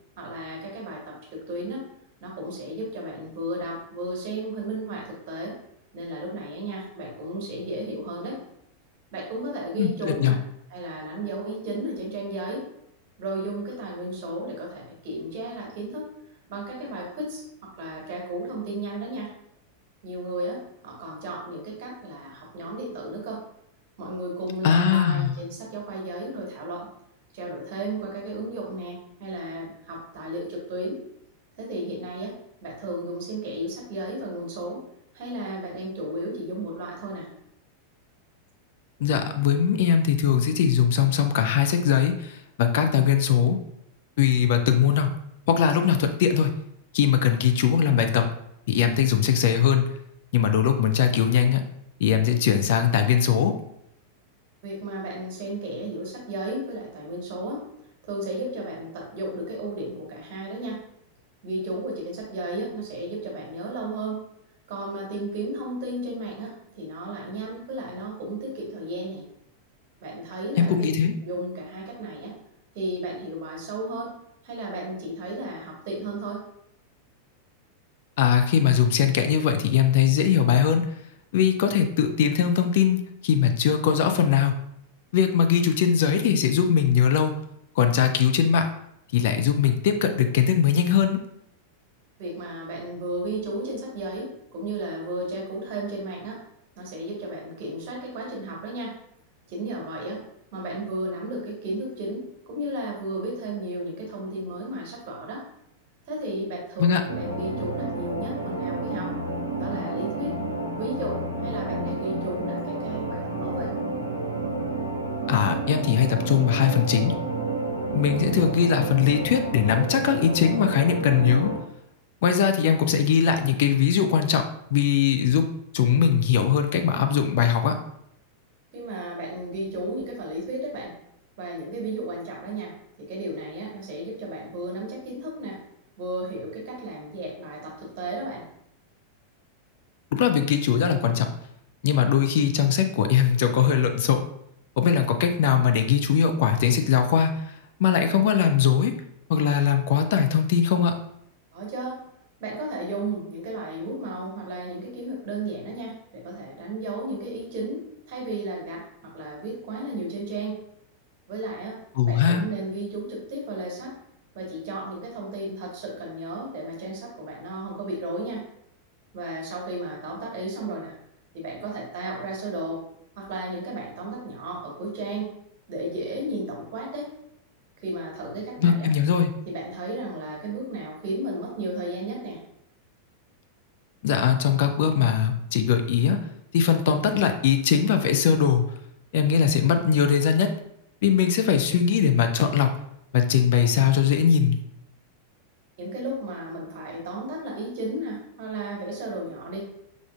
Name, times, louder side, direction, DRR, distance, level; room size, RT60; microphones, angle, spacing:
voice 1, 0.2-1.9 2.2-5.5 5.9-8.4 9.1-10.4 10.7-12.6 13.2-16.1 16.5-17.4 17.8-19.3 20.0-23.4 24.0-26.9 27.3-31.0 31.6-34.8 35.1-37.3 54.6-57.6 58.0-60.8 61.4-64.2 64.7-69.3 70.0-70.7 71.2-72.3 72.7-74.1 74.4-76.4 92.2-96.4 96.7-98.9 99.5-100.2 100.5-105.4 106.1-109.1 109.6-110.4 110.7-113.7 128.7-130.9 131.4-135.6 136.0-138.5 151.5-152.0 152.4-160.6 161.3-161.8 162.0-163.9 164.3-168.4 169.1-170.9 171.3-172.8 173.1-175.3 175.7-177.1 177.8-178.9 179.4-182.4 195.8-199.7, right 1 dB, 50° right, -1 dB, 1.4 m, -33 dB
voice 2, 9.8-10.4 24.6-25.4 39.0-43.6 44.2-45.1 45.5-46.5 46.9-48.3 48.7-49.9 50.3-51.6 52.0-53.6 70.6-71.1 78.2-80.9 81.3-84.6 85.1-87.4 87.8-88.7 89.1-91.2 106.8-107.0 115.3-117.1 117.9-121.5 122.2-125.5 125.7-127.8 140.1-141.3 141.8-144.2 144.8-147.3 147.8-148.9 149.3-150.9 162.0-162.4 178.6-179.3 184.0-186.2 186.5-188.7 189.1-190.5 191.0-192.7 193.1-194.6, left 8 dB, 55° left, 7 dB, 0.4 m, -21 dB
sound 1, 107.1-121.6, right 2 dB, 85° right, 0.6 m, -30 dB
4.9 x 3.4 x 2.4 m, 0.77 s
figure-of-eight pair, 90°, 0 cm